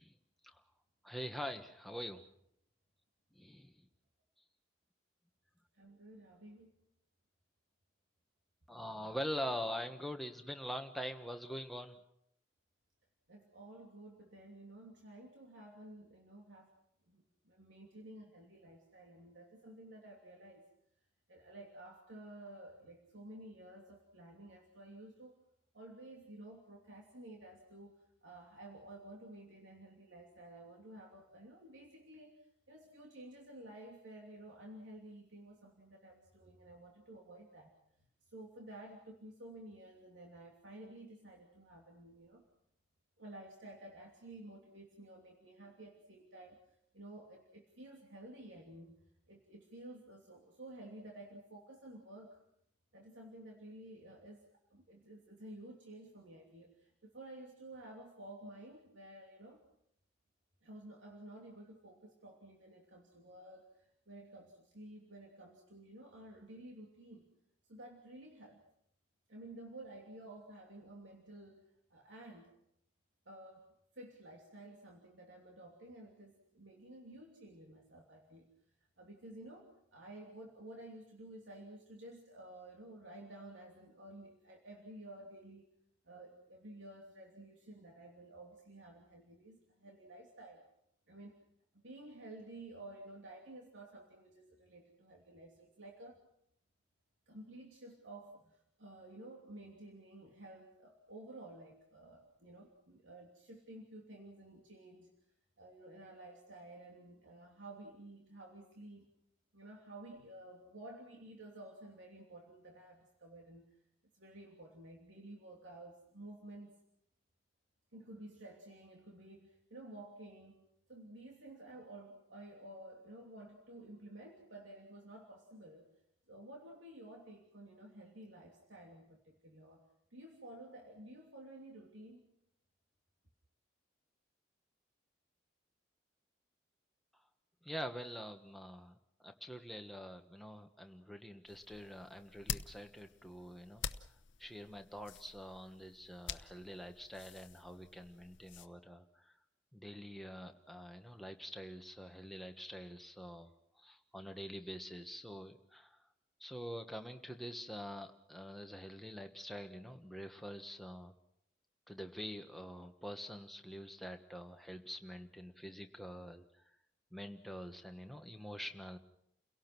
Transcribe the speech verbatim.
Hey, hi, how are you? Uh, well, uh, I'm good. It's been a long time. What's going on? That's all good, but then you know, I'm trying to have an you know have maintaining a healthy lifestyle. I mean, that is something that I've realized. And uh, like after like so many years of planning, as to I used to always you know procrastinate as to uh, I, w- I want to maintain a healthy lifestyle. I want to have a you know basically you know few changes in life where you know unhealthy eating was something that I was doing, and I wanted to avoid that. So for that, it took me so many years, and then I finally decided to have an you know a lifestyle that actually motivates me or make me happy at the same time. You know it, it feels healthy. I mean, it, it feels uh, so so healthy that I can focus on work. That is something that really uh, is it, it's, it's a huge change for me. I feel before I used to have a fog mind where you know I was not I was not able to focus properly when it comes to work, when it comes to sleep, when it comes to you know our daily routine. So that really helped. I mean, the whole idea of having a mental uh, and uh, fit lifestyle is something that I'm adopting, and it is making a huge change in myself. I feel uh, because you know I what what I used to do is I used to just uh, you know write down as an early at every year daily. Uh, every year's resolution that I will obviously have a healthy life- healthy lifestyle. I mean, being healthy or you know dieting is not something which is related to healthy lifestyle. It's like a complete shift of uh, you know maintaining health uh, overall, like uh, you know uh, shifting few things and change uh, you know in our lifestyle, and uh, how we eat, how we sleep, you know how we uh, what we eat is also very important, that I have discovered. And it's very important, like daily workouts, movements. It could be stretching, it could be you know walking. So these things i all i uh, you know wanted to implement, but then it was not possible. So what would be your take on you know healthy lifestyle in particular? Do you follow the do you follow any routine? Yeah, well, um, uh, absolutely. I'll, uh, you know, I'm really interested. Uh, I'm really excited to, you know, share my thoughts uh, on this uh, healthy lifestyle and how we can maintain our uh, daily, uh, uh, you know, lifestyles, uh, healthy lifestyles uh, on a daily basis. So, so coming to this, uh, uh, there's a healthy lifestyle, you know, refers uh, to the way uh, persons lives that uh, helps maintain physical, mental, and you know emotional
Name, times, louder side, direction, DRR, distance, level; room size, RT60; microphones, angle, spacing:
voice 1, 1.0-2.2 3.3-3.9 8.7-12.0 137.6-139.0 139.2-143.8 144.4-149.3 149.7-153.5 153.8-156.0 156.4-161.1 161.9-166.4 167.1-169.0, equal, ahead, 5 dB, 1.4 m, -45 dB
voice 2, 5.7-6.7 13.3-16.7 17.1-20.7 21.3-25.4 25.7-37.7 38.3-42.4 43.2-46.6 46.9-48.9 49.3-52.4 52.9-59.6 60.6-67.3 67.7-68.6 69.3-72.6 73.2-78.5 79.0-85.7 86.0-90.6 91.1-91.4 91.8-96.2 97.3-105.1 105.6-109.1 109.5-113.7 114.1-116.8 117.9-125.9 126.3-129.8 130.1-132.2, right 1 dB, 75° right, 0 dB, 3.0 m, -53 dB
sound 1, 141.5-148.7, left 7 dB, 70° left, 0.9 m, -47 dB
30.0 x 17.5 x 6.2 m, 0.74 s
head